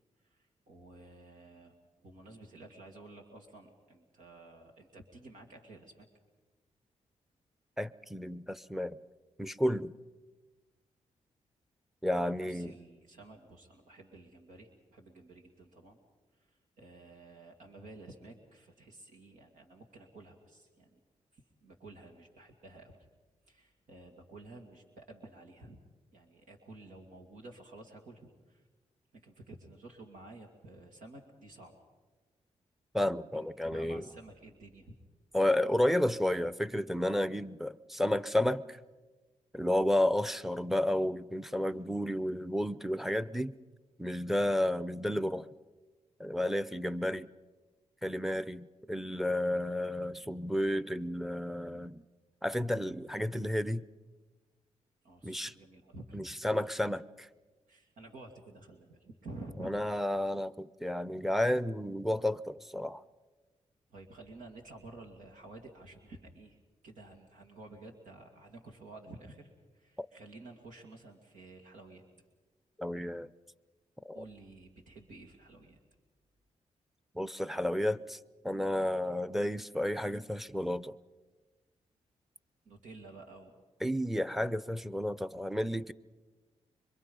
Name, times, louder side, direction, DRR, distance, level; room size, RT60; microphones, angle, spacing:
voice 1, 0.2-6.1 12.1-16.0 16.4-21.0 21.3-23.0 23.5-25.8 26.1-28.6 29.1-31.7 33.3-34.9 55.0-56.2 57.7-59.7 63.9-66.6 66.8-69.4 69.7-72.1 74.1-75.8 82.6-83.6, right 2 dB, 85° right, 2 dB, 2.3 m, -52 dB
voice 2, 7.8-9.0 9.4-9.9 12.0-12.7 32.9-34.1 35.3-38.8 39.5-43.5 44.0-45.5 46.2-47.3 48.0-52.0 52.4-53.8 55.2-55.5 56.1-57.3 59.6-63.0 72.8-73.3 74.0-74.2 77.1-78.2 78.4-80.9 83.8-85.9, left 1 dB, ahead, 16 dB, 0.7 m, -31 dB
26.0 x 23.0 x 5.5 m, 1.3 s
cardioid pair, 75°, 13 cm